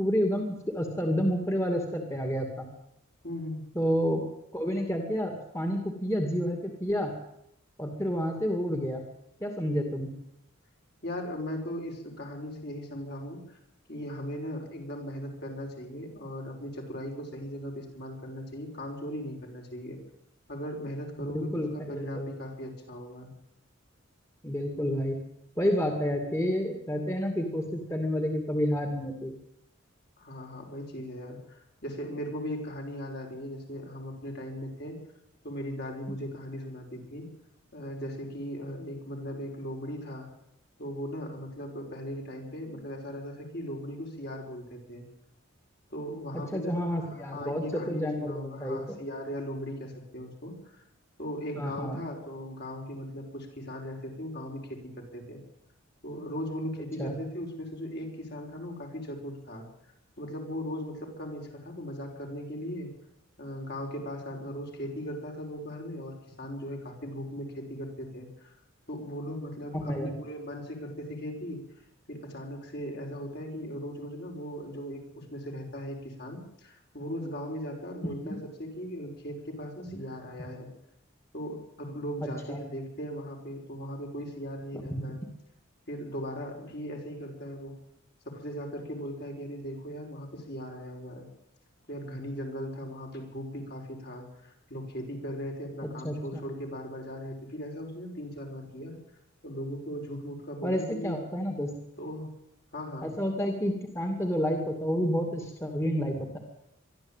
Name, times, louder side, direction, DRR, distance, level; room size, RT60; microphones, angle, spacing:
voice 1, 0.0-2.7 3.7-4.2 4.5-7.1 7.8-9.0 9.4-10.1 21.2-22.3 24.4-25.2 25.6-29.3 46.5-49.0 51.6-52.0 57.0-57.1 69.7-70.1 78.2-78.3 79.9-80.0 82.2-82.6 84.9-85.2 96.0-96.4 100.6-101.7 103.0-106.4, equal, 15° left, 3 dB, 2.3 m, -30 dB
voice 2, 3.2-3.6 11.0-13.6 13.9-20.0 20.5-23.3 30.2-35.0 35.4-37.3 37.7-40.3 40.8-45.1 45.9-50.8 51.2-55.4 56.0-59.7 60.2-62.9 63.4-68.5 68.9-71.6 72.1-80.7 81.3-85.2 85.9-87.8 88.3-91.3 91.9-99.0 99.4-101.2 102.0-102.3 102.7-103.1, equal, 50° left, 2 dB, 5.5 m, -38 dB
23.0 x 13.5 x 9.0 m, 0.78 s
head